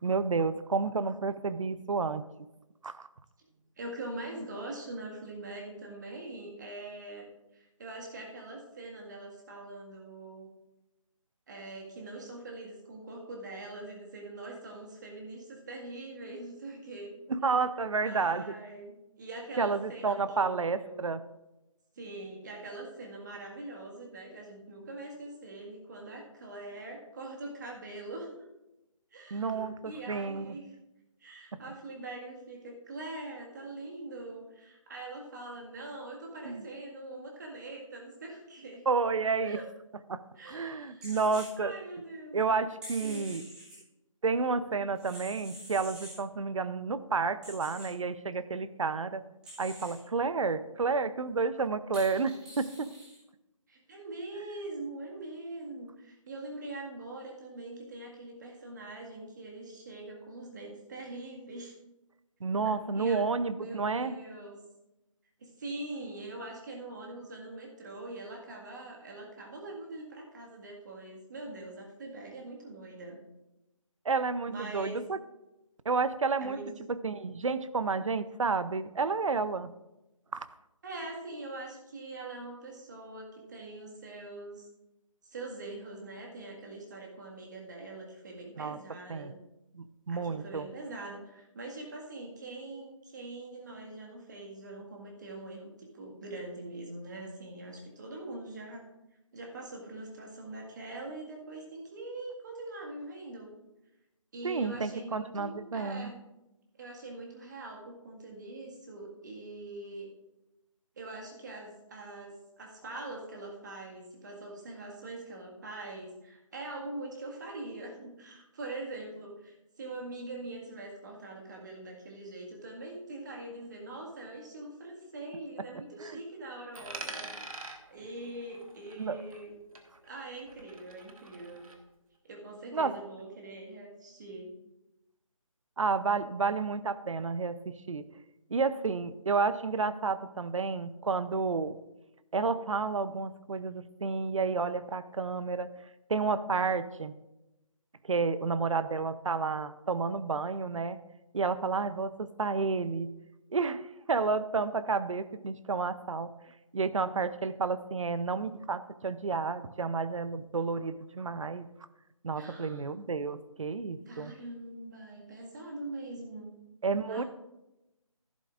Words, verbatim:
Meu Deus, como que eu não percebi isso antes? É o que eu mais gosto na Fleabag também. É, eu acho que é aquela cena delas falando é, que não estão felizes com o corpo delas e dizendo nós somos feministas terríveis, não sei o quê. Nossa, é verdade. Ai, e Que aquela elas estão cena, na palestra. sim, e aquela cena maravilhosa, né, que a gente nunca vai esquecer, de quando a Claire corta o cabelo. Nossa, E sim. aí a Fleabag fica, Claire, tá lindo. Aí ela fala, não, eu tô parecendo uma caneta, não sei o quê. Foi, é isso. Nossa, Ai, meu eu Deus. acho que tem uma cena também que elas estão, se não me engano, no parque lá, né? E aí chega aquele cara, aí fala Claire, Claire, que os dois chamam Claire, né? É mesmo, é mesmo. E eu lembrei agora também que tem aquele personagem que ele chega com os dentes terríveis. Nossa, E no a, ônibus, meu não é? Deus. Sim, eu acho que é no ônibus ou é no metrô e ela acaba, ela acaba levando ele pra casa depois. Meu Deus, a Fleabag é muito doida. Ela é muito doida, Mas só que eu acho que ela é é muito, muito. tipo assim, gente como a gente, sabe? Ela é ela. É, assim, eu acho que ela é uma pessoa que tem os seus seus erros, né? Tem aquela história com a amiga dela que foi bem Nossa, tem. pesada. Aquilo foi bem Muito. pesado. Mas, tipo assim, quem, quem de nós já não fez, já não cometeu um erro, tipo, grande mesmo, né? Assim, acho que todo mundo já, já passou por uma situação daquela e depois tem que continuar vivendo. E eu Sim, tem que achei continuar muito, vivendo. é, eu achei muito real por conta disso. E eu acho que as, as, as falas que ela faz, tipo, as observações que ela faz, é algo muito que eu faria. Por exemplo, se uma amiga minha tivesse cortado o cabelo daquele jeito, eu também tentaria dizer, nossa, é o estilo francês, é muito chique da Europa. E, e... Ah, é incrível, é incrível. Eu com certeza Nossa, vou querer reassistir. ah, vale, vale muito a pena reassistir. E assim, eu acho engraçado também quando ela fala algumas coisas assim, e aí olha para a câmera. Tem uma parte que o namorado dela tá lá tomando banho, né? E ela fala, ah, vou assustar ele. E ela tampa a cabeça e finge que é um assalto. E aí tem uma parte que ele fala assim, é, não me faça te odiar, te amar já é dolorido demais. Nossa, eu falei, meu Deus, que isso? Caramba, é pesado mesmo. É muito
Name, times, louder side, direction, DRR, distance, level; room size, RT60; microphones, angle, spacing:
voice 1, 0.0-2.2 2.8-3.1 17.3-18.5 19.6-21.2 29.3-30.6 36.4-36.6 38.9-39.6 40.1-40.2 40.5-41.8 42.3-43.4 44.2-49.2 49.6-52.9 62.4-64.2 74.0-75.2 75.8-76.6 76.9-79.7 80.3-80.5 88.6-88.8 89.1-89.3 89.7-90.7 104.4-106.1 129.0-129.2 132.7-132.9 135.8-138.1 138.5-141.8 142.3-145.7 146.1-147.1 148.1-151.0 151.3-153.1 153.5-156.3 156.7-161.7 162.2-164.3 166.8-167.2, right 4 dB, 65° right, 14 dB, 0.6 m, -31 dB
voice 2, 3.8-7.3 7.5-10.5 11.5-17.2 18.0-21.1 21.9-28.3 29.1-30.7 31.2-38.8 39.4-39.6 40.4-41.2 41.6-42.4 43.0-43.3 53.7-61.7 62.6-64.6 65.4-73.2 74.5-75.0 76.4-76.7 80.8-84.7 85.2-89.4 90.1-98.8 99.3-103.5 104.3-106.2 106.8-110.1 111.0-127.4 127.6-129.5 130.0-131.6 132.2-134.5 162.4-162.9 164.0-166.5 167.1-167.2, right 2 dB, 35° right, 0 dB, 1.8 m, -43 dB
sound 1, 41.0-41.5 42.8-43.8 44.9-46.2 47.4-47.9 49.4-50.0 51.9-53.2, right 1 dB, 5° right, 1.2 m, -47 dB
Coin (dropping), 126.7-129.5 129.8-131.8, right 2 dB, 85° right, 1.7 m, -45 dB
12.0 x 11.5 x 2.5 m, 0.97 s
figure-of-eight pair, 165°, 18 cm